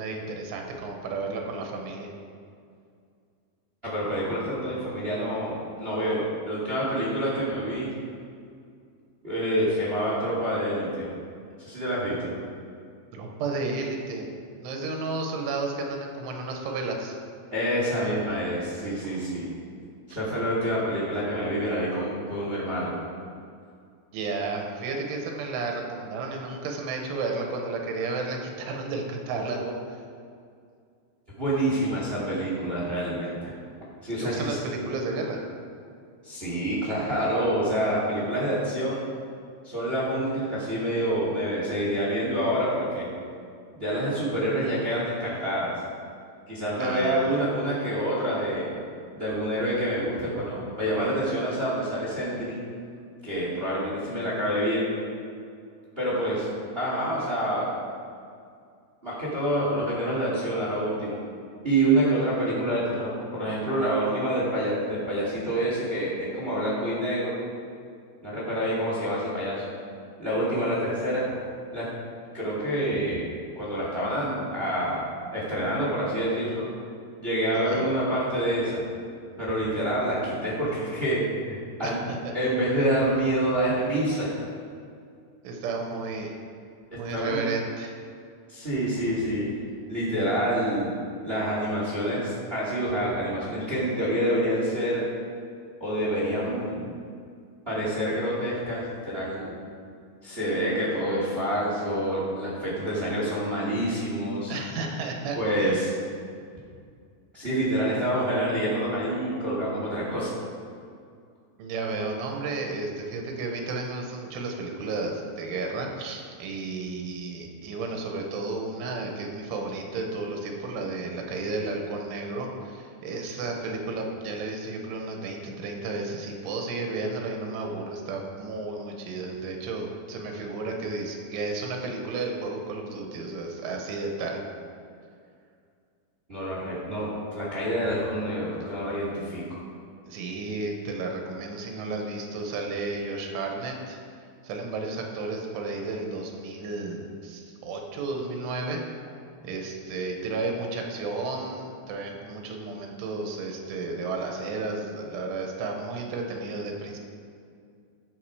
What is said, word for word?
interesante como para verlo con la familia. Ah, pero películas tanto de familia no, no veo. La última película que me vi eh, se llamaba Tropa de Élite. No sé si te la has visto. Tropa de élite. ¿No es de unos soldados que andan como en unas favelas? Esa misma es, sí, sí, sí. Esa fue la última película que me vi, me la vi con, con mi hermano. Ya, fíjate que esa me la recomendaron y nunca se me ha hecho verla. Cuando la quería ver, la quitaron del catálogo. Es buenísima esa película, realmente. Sí, o ¿Te sea, gustan sí, las sí, películas de guerra? sí, claro, o sea, las películas de acción son las únicas que así medio me seguiría viendo ahora porque ya las de superhéroes ya quedan descartadas. Quizás me vea una, Ah, una que otra de, de algún héroe que me guste, pero me llama la atención esa, esa de Sentry, que probablemente sí me la acabe viendo. Pero pues, ajá, o sea, más que todo los géneros de acción a lo último. Y una que otra película de terror. Por ejemplo, la última del, paya- del payasito ese que es como blanco y negro. No recuerdo bien cómo se llama ese payaso. La última, la tercera, la, creo que cuando la estaban a- a- estrenando, por así decirlo, llegué a ver ajá. una parte de esa, pero literal la quité porque es que a- en vez de dar miedo, da risa. Está muy, muy Está muy... irreverente. Sí, sí, sí. Literal, las animaciones así, o sea, animaciones que en teoría deberían ser o deberían parecer grotescas, literal. Se ve que todo es falso, los efectos de sangre son malísimos. Pues sí, literal estábamos era riéndonos ahí y colocamos otra cosa. Ya veo, no, hombre, este, fíjate que a mí también me gustan mucho las películas de guerra y, y bueno, sobre todo una que es mi favorita de todos los tiempos, la de La caída del halcón negro. Esa película ya la he visto yo creo unas veinte, treinta veces y puedo seguir viéndola y no me aburre, está muy, muy chida. De hecho, se me figura que, dice, que es una película del juego Call of Duty, o sea, es así de tal. No, la, re- no, la caída del halcón negro, creo que no la identifico. Sí, te la recomiendo si no la has visto. Sale Josh Hartnett, salen varios actores por ahí del dos mil ocho, dos mil nueve. Este, y trae mucha acción, trae muchos momentos, este, de balaceras. La verdad está muy entretenido de principio.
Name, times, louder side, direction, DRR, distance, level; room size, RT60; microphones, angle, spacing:
voice 1, 0.0-2.1 13.1-14.3 14.6-17.2 20.1-20.2 24.1-30.0 34.2-35.4 46.8-47.4 77.5-77.9 81.8-82.2 85.4-86.4 86.9-87.9 104.5-105.8 111.6-134.4 140.1-144.0 144.4-148.8 149.4-157.0, right 3 dB, 90° right, 2 dB, 3.6 m, -32 dB
voice 2, 3.8-7.9 9.2-11.1 11.6-12.3 17.5-19.5 20.1-22.9 31.4-33.5 34.0-34.6 36.2-39.0 39.6-43.1 43.7-45.7 46.5-48.7 49.1-52.6 53.2-55.0 55.9-56.5 56.7-57.7 59.0-61.2 61.6-67.3 68.2-69.7 70.2-71.4 71.7-71.9 72.3-73.3 73.5-75.0 75.3-76.6 77.2-78.8 79.4-81.2 81.4-82.0 82.3-84.3 87.1-87.4 88.5-89.4 89.9-90.9 91.2-95.0 95.8-96.9 97.6-99.5 100.2-104.5 105.3-105.9 107.3-110.3 136.3-139.6, right 1 dB, 30° right, -6 dB, 1.1 m, -27 dB
14.0 x 7.0 x 4.9 m, 2.3 s
omnidirectional pair, 5.5 m